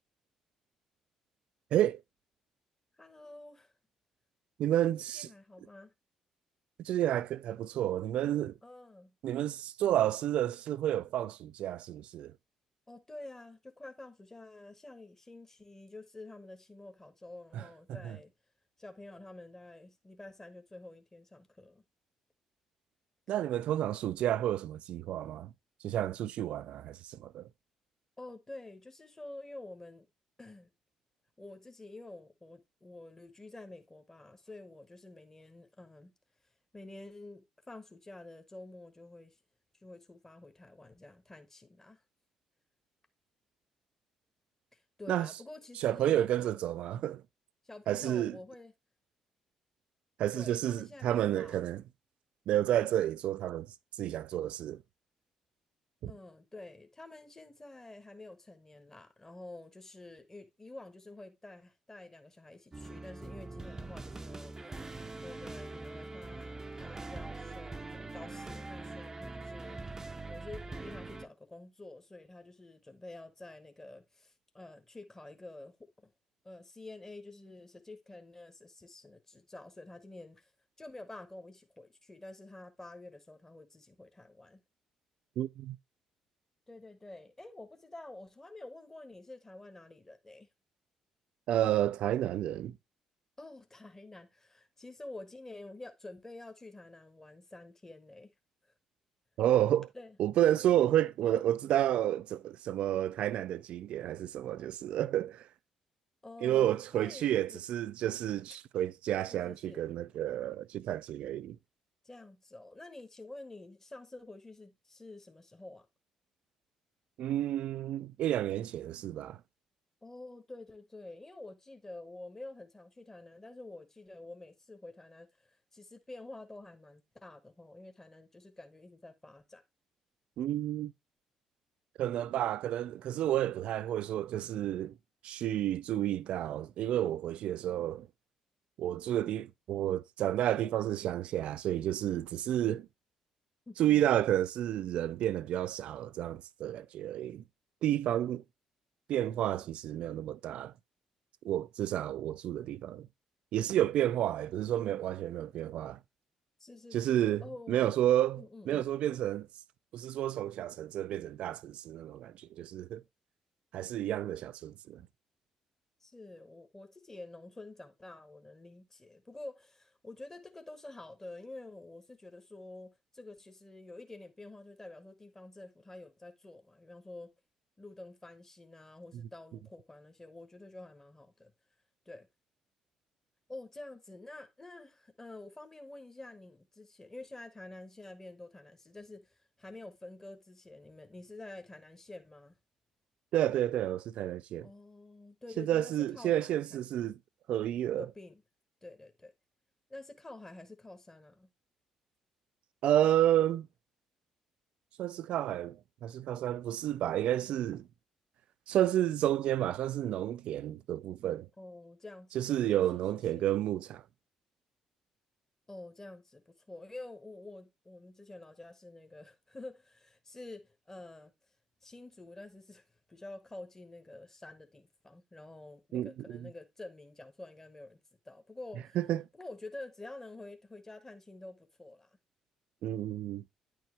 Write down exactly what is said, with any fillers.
哎，Hello，你们是最近还好吗？最近还可还不错。你们嗯，你们做老师的是会有放暑假是不是？哦，对啊，就快放暑假，下个星期就是他们的期末考周，然后在小朋友他们在礼拜三就最后一天上课了。那你们通常暑假会有什么计划吗？就像出去玩啊，还是什么的？哦，对，就是说，因为我们我自己，因为我我我旅居在美国吧，所以我就是每年嗯每年放暑假的周末就会就会出发回台湾这样探亲啦。对那啊，不过其小朋友也跟着实嗯。走吗？还小朋友，我是会，还是就对，他们是他现在比较大了。们可能留在这里做他们自己想做的事？嗯，对，他们现在还没有成年啦，然后就是因为以往就是会带带两个小孩一起去，但是因为今年的话，就是说我的女儿她她要升就是高四，那所以她就是我是鼓励她去找个工作，所以她就是准备要在那个呃去考一个护呃 C N A 就是 Certificate Nurse Assistant 的执照，所以她今年就没有办法跟我们一起回去，但是她八月的时候她会自己回台湾。嗯，对对对，哎，我不知道，我从来没有问过你是台湾哪里人呢？呃，台南人。哦，台南。其实我今年要准备要去台南玩三天呢。哦，对，我不能说我会，我我知道怎么什么台南的景点还是什么，就是了。因为我哦，回去对，也只是就是去回家乡去跟那个去探亲而已。这样子哦。那你请问你上次回去是是什么时候啊？嗯，一两年前的事吧。哦，对对对，因为我记得我没有很常去台南，但是我记得我每次回台南，其实变化都还蛮大的吼，因为台南就是感觉一直在发展。嗯，可能吧，可能，可是我也不太会说，就是去注意到，因为我回去的时候，我住的地，我长大的地方是乡下，所以就是只是注意到的可能是人变得比较少了这样子的感觉而已。地方变化其实没有那么大，我至少我住的地方也是有变化，也不是说没有完全没有变化，是是就是是，没有哦，说没有嗯嗯。说变成，不是说从小城镇变成大城市那种感觉，就是还是一样的小村子。是我我自己也农村长大，我能理解。不过我觉得这个都是好的，因为我是觉得说，这个其实有一点点变化，就代表说地方政府它有在做嘛，比方说路灯翻新啊，或是道路扩宽那些，我觉得就还蛮好的。对，哦，这样子，那那呃，我方便问一下，你之前因为现在台南现在变都台南市，但是还没有分割之前，你们你是在台南县吗？对啊，对啊，对啊，我是台南县，哦，对现对对，那是在是现在县靠海还市是合一了。合并？对对对，那是靠海还是靠山啊？呃，算是靠海还是靠山？不是吧？应该是算是中间吧，算是农田的部分，哦，这样子，就是有是是是，农田跟牧场。哦，这样子不错，因为我我我们之前老家是那个是呃新竹，但是是比较靠近那个山的地方，然后那个可能那嗯嗯个镇名讲出来应该没有人知道，不过不过我觉得只要能回回家探亲都不错啦。嗯，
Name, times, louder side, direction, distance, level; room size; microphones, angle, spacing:
voice 1, 3.0-3.7 5.1-5.9 8.6-9.1 12.9-18.3 18.8-21.8 28.2-30.1 30.4-30.7 31.4-36.1 36.7-39.4 39.8-42.0 44.7-46.5 47.6-48.7 50.3-51.7 56.1-76.1 76.4-80.5 80.8-84.6 86.7-90.5 93.4-98.3 98.6-98.7 99.9-100.2 100.8-101.5 106.2-107.6 109.3-109.8 112.0-115.9 120.0-129.6 143.7-144.1 156.6-158.0 158.3-158.9 166.0-177.3 177.8-181.5 182.0-182.3 183.5-192.6 194.6-196.8 198.0-198.4 198.8-199.3 199.9-201.5 211.6-212.7 212.9-213.5 215.7-221.3 221.8-228.0 228.2-229.0 229.3-232.1, left 2 dB, 20° left, 1.3 m, -49 dB
voice 2, 4.6-5.3 6.8-8.5 9.2-12.3 17.5-17.6 18.0-18.2 23.3-25.5 25.8-27.5 45.1-45.3 45.8-47.2 47.9-48.4 50.2-51.8 52.5-53.7 54.0-54.8 56.0-56.1 85.4-85.8 91.5-92.8 99.4-99.9 100.2-105.5 106.4-111.6 117.2-119.4 130.4-130.9 132.0-134.9 135.2-138.1 138.8-142.9 143.8-147.4 147.8-148.4 149.1-150.7 151.4-153.1 153.5-156.0 156.9-159.5 159.9-163.0 163.7-165.0 179.1-179.2 193.3-194.7 195.6-197.2 197.5-198.1 202.8-203.7 205.0-207.9 208.7-211.5 212.3-214.0 225.9-226.5 229.0-229.2 232.8-233.4, right 12 dB, 60° right, 0.3 m, -31 dB
sound 1, 62.7-71.3, right 2 dB, 25° right, 0.6 m, -43 dB
9.5 x 4.6 x 3.3 m
hypercardioid pair, 45°, 2 cm